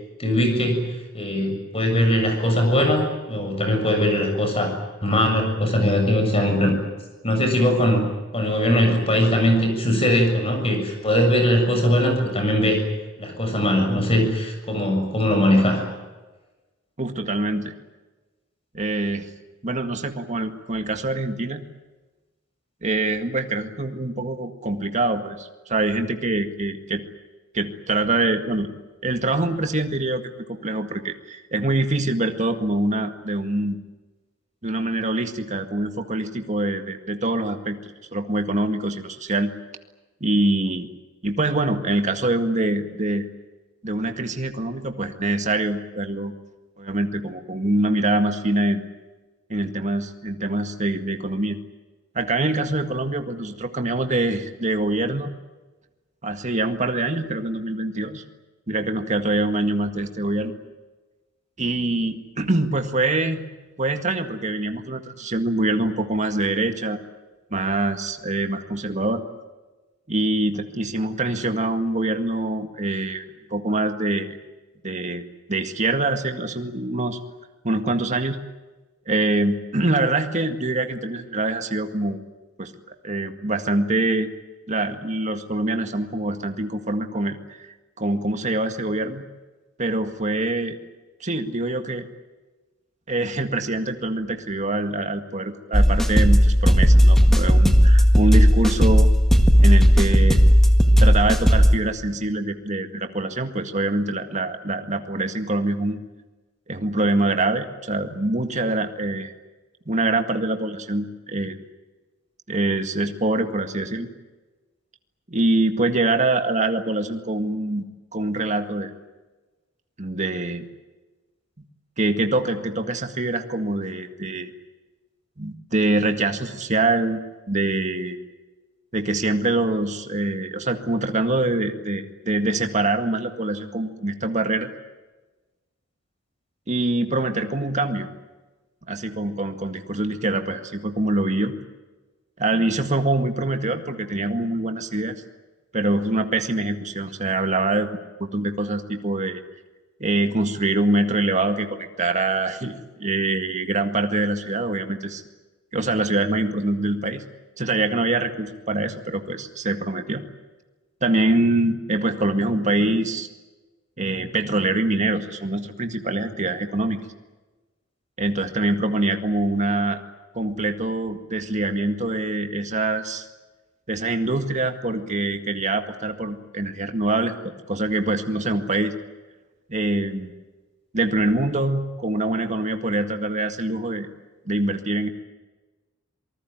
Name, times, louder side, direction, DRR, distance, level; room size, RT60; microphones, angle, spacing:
voice 1, 0.2-0.8 1.1-4.7 5.0-6.7 7.2-8.1 8.3-12.8 13.2-15.9, left 1 dB, 30° left, 4 dB, 7.3 m, -20 dB
voice 2, 17.0-17.7 18.7-19.3 19.6-21.6 22.8-27.0 27.5-28.7 29.0-30.2 30.5-33.8 34.6-37.8 38.1-39.5 40.2-40.9 41.2-43.3 43.8-46.3 46.8-48.8 49.5-51.6 52.2-55.3 56.2-58.2 58.7-60.5 61.6-63.5 63.8-67.0 67.5-69.2 70.1-73.2 73.5-74.4 74.8-75.2 75.5-77.2 77.6-78.4 79.1-82.2 82.6-82.7 83.0-84.3 84.7-87.4 88.0-89.2 89.8-90.8 91.2-92.1 93.1-99.1 99.6-100.5 101.0-106.0 106.7-109.3 109.9-111.6 112.5-114.1 115.3-117.8 118.1-118.9 120.0-120.6 122.0-124.5 125.4-127.2 127.5-128.2 128.9-134.7 136.7-138.1 138.9-141.5 142.4-145.2 145.7-147.9 148.2-149.4 150.0-155.2 155.7-157.3 157.6-160.2 161.0-163.3 164.0-167.0 168.2-170.0 170.4-173.3 173.9-178.9 179.7-180.3 180.9-184.1 184.5-185.1, right 2 dB, 35° right, 6 dB, 1.9 m, -24 dB
sound 1, 95.7-101.8, equal, ahead, 1.8 m, -15 dB
27.0 x 20.0 x 9.4 m, 1.2 s
head